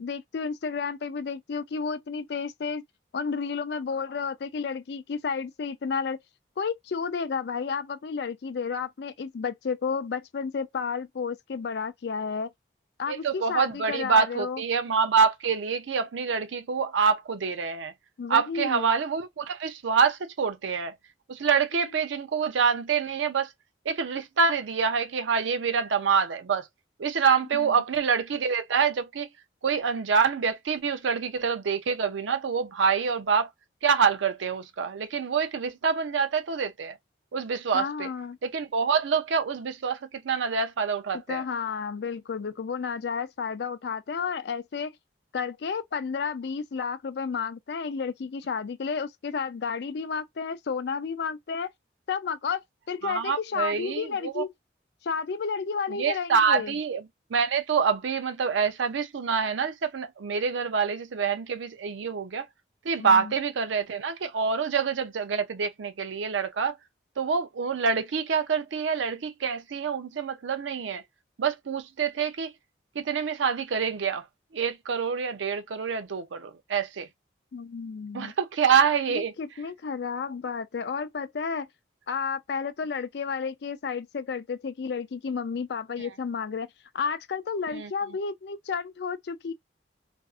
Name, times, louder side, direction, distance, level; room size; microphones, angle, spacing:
voice 1, 0.0-2.8 3.1-6.2 6.6-12.5 13.0-14.6 18.2-18.9 21.7-21.8 27.5-27.7 37.7-38.4 41.3-44.9 45.3-51.7 52.1-52.6 52.9-54.5 55.0-56.8 63.0-63.3 77.5-78.3 79.1-81.7 82.1-86.7 86.9-89.5, left 5 dB, 65° left, 0.4 m, -31 dB
voice 2, 13.1-17.9 18.3-20.9 21.3-23.5 23.9-26.7 27.0-29.3 29.6-33.5 33.8-37.0 37.3-38.1 38.4-40.0 40.2-41.4 53.0-54.4 55.9-57.0 57.3-62.5 62.8-66.8 67.2-71.0 71.4-72.5 73.0-74.2 74.5-77.1 78.1-79.3 87.7-87.9, right 6 dB, 90° right, 0.5 m, -26 dB
2.5 x 2.4 x 2.3 m
head